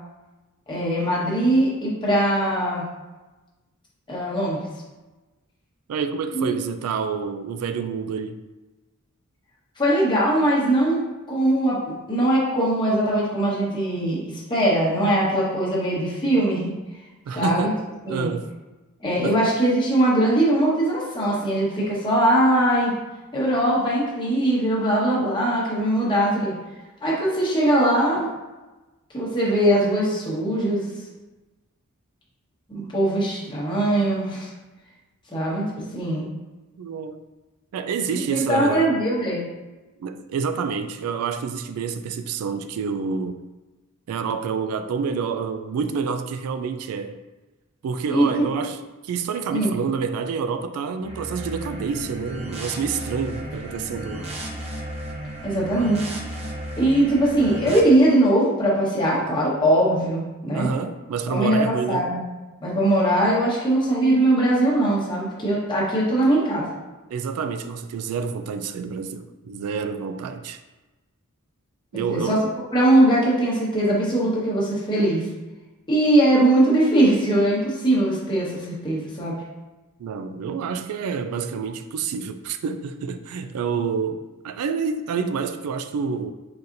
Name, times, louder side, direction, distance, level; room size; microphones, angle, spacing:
voice 1, 0.7-2.8 4.1-4.6 6.3-6.5 9.8-11.0 11.3-16.7 17.3-17.7 18.0-18.3 19.0-22.9 23.3-26.5 27.0-28.3 29.1-30.9 32.7-34.5 35.3-36.3 38.3-39.4 48.1-48.5 49.5-49.7 55.4-56.0 56.8-60.7 61.3-62.2 62.6-66.7 71.9-72.4 72.7-75.2 75.9-79.4, right 1 dB, 20° left, 1.1 m, -21 dB
voice 2, 5.9-8.4 17.3-17.7 18.1-18.4 19.2-19.4 36.8-37.2 37.7-38.9 40.0-43.4 44.1-47.2 47.8-48.8 49.0-54.3 60.5-62.1 67.1-70.6 71.9-72.4 80.0-86.3, right 5 dB, 80° right, 0.3 m, -28 dB
sound 1, 51.0-57.8, right 1 dB, 25° right, 0.6 m, -34 dB
4.2 x 4.0 x 2.5 m
head